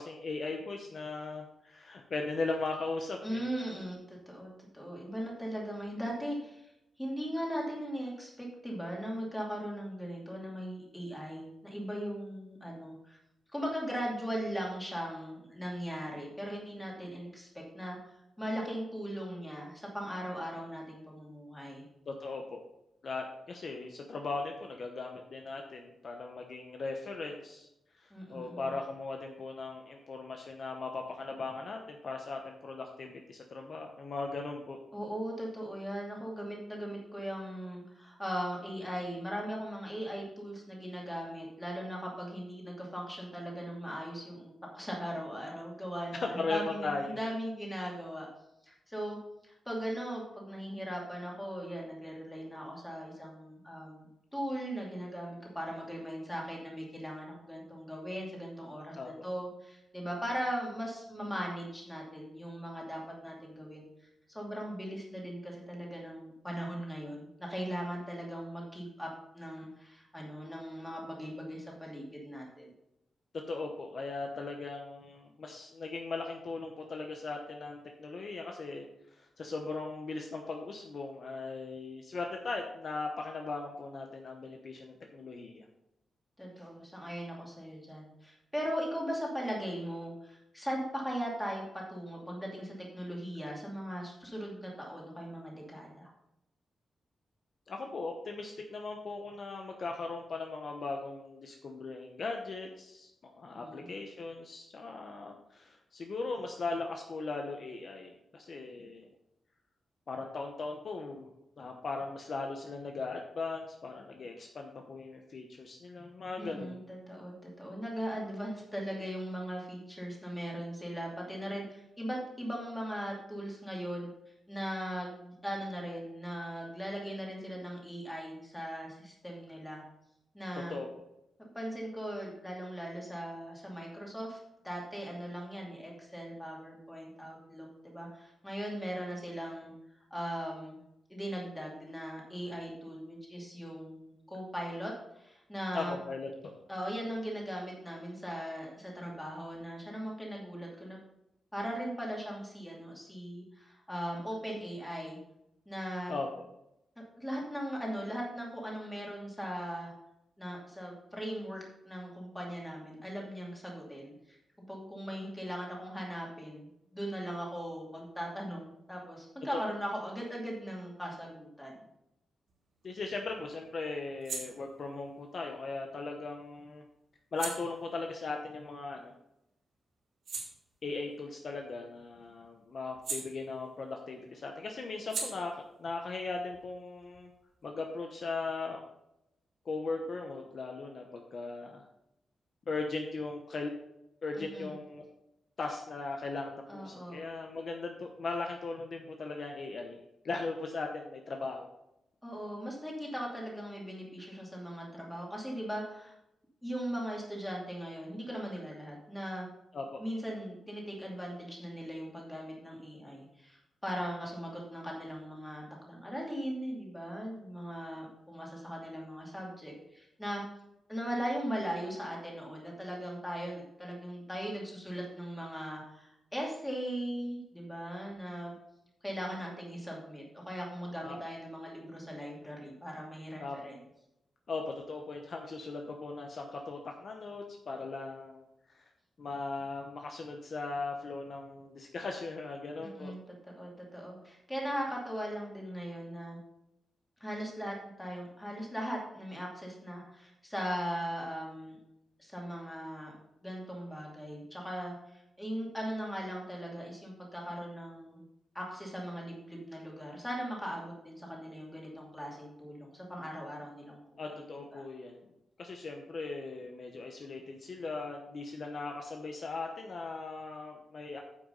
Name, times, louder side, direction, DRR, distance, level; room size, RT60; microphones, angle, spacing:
voice 1, 0.0-3.4 22.1-22.6 23.0-27.7 28.0-34.8 46.1-47.2 58.9-59.3 73.5-78.9 79.1-85.6 97.7-109.1 110.1-111.3 111.6-116.9 130.7-130.9 145.7-146.6 156.1-156.3 172.8-176.8 177.3-179.1 180.8-187.3 187.6-188.8 189.6-191.9 192.7-193.7 194.2-195.1 195.6-200.0 200.2-201.6 209.7-210.0 231.0-231.2 233.4-233.6 234.5-238.4 238.7-238.8 239.2-243.2 264.2-265.2 265.6-271.2, left 3 dB, 45° left, 2 dB, 0.9 m, -38 dB
voice 2, 3.2-6.7 7.0-13.2 13.5-18.0 18.4-21.9 28.1-28.7 34.9-48.3 48.6-49.2 49.4-63.9 64.3-72.7 86.4-96.1 103.5-103.9 116.4-124.1 124.5-129.8 130.3-130.8 131.4-134.4 134.6-139.7 140.1-140.8 141.1-146.0 146.7-151.0 151.5-155.2 155.7-156.2 157.0-159.9 160.4-164.4 164.7-171.7 194.4-194.7 196.7-197.2 202.2-206.1 206.6-209.5 210.0-220.4 220.9-228.5 229.0-233.8 242.8-246.4 247.2-251.8 252.2-253.2 253.4-258.2 258.5-264.8, equal, 5° left, -2 dB, 2.6 m, -39 dB
sound 1, 172.5-179.4 179.8-184.0 184.2-187.7, right 4 dB, 75° right, 3.2 m, -45 dB
9.5 x 7.9 x 3.9 m, 0.84 s
wide cardioid pair, 165°, 0 cm